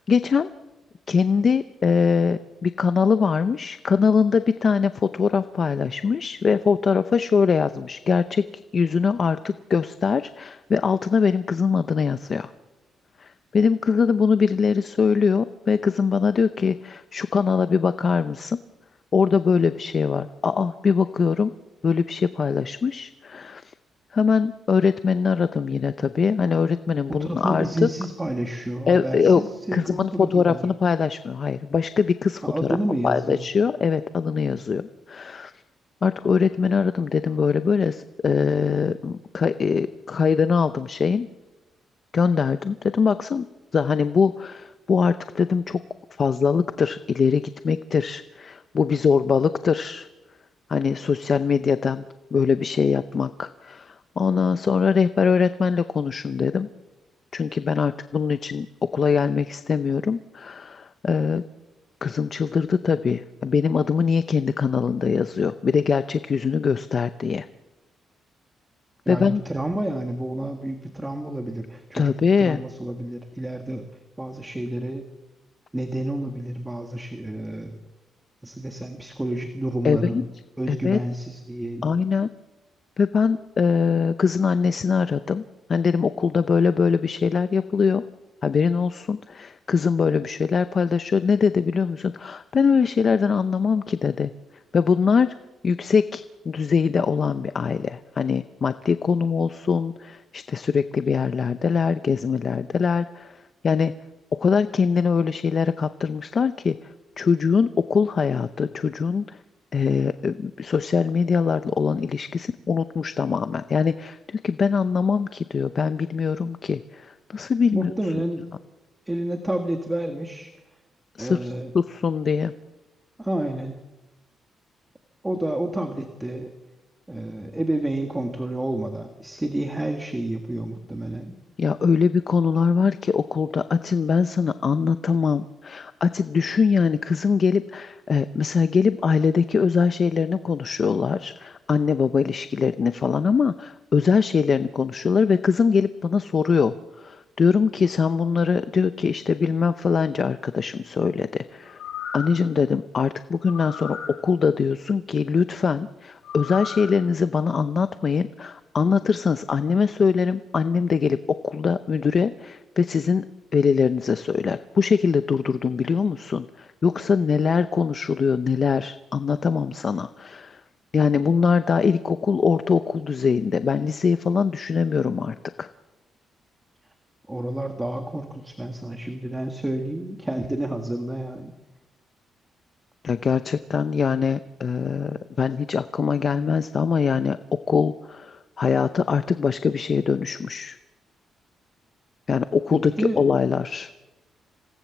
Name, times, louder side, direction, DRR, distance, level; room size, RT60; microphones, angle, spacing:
voice 1, 0.1-0.5 1.1-12.5 13.2-18.6 19.1-21.5 21.8-23.7 24.1-27.9 28.9-29.4 29.7-32.4 33.0-35.5 36.0-41.3 42.1-43.4 43.7-45.8 46.2-50.1 50.7-52.0 52.3-56.7 57.3-58.7 58.9-61.4 62.0-67.5 69.1-69.4 71.9-72.6 79.8-80.2 80.7-81.0 81.8-82.3 83.0-85.4 85.7-88.0 88.4-94.3 94.7-95.3 95.6-103.4 103.6-103.9 104.3-106.8 107.2-109.4 109.7-118.2 121.2-122.5 131.6-151.8 152.1-163.2 163.5-170.6 170.9-175.7 183.0-187.4 187.7-190.8 192.3-193.9, left 6 dB, 40° left, 11 dB, 0.7 m, -22 dB
voice 2, 27.1-30.7 32.5-33.5 69.1-72.1 72.4-73.8 74.2-75.1 75.7-77.8 78.4-80.3 80.6-81.8 117.7-118.5 119.1-120.5 121.2-121.7 123.2-123.8 125.2-126.5 127.1-131.3 177.3-181.5 192.7-193.2, right 1 dB, 10° right, 5 dB, 1.8 m, -29 dB
sound 1, 151.6-152.4 153.5-154.1 156.2-156.9 157.4-157.5, left 8 dB, 80° left, 5.4 m, -35 dB
26.5 x 18.0 x 7.3 m, 1.1 s
cardioid pair, 145°, 0 cm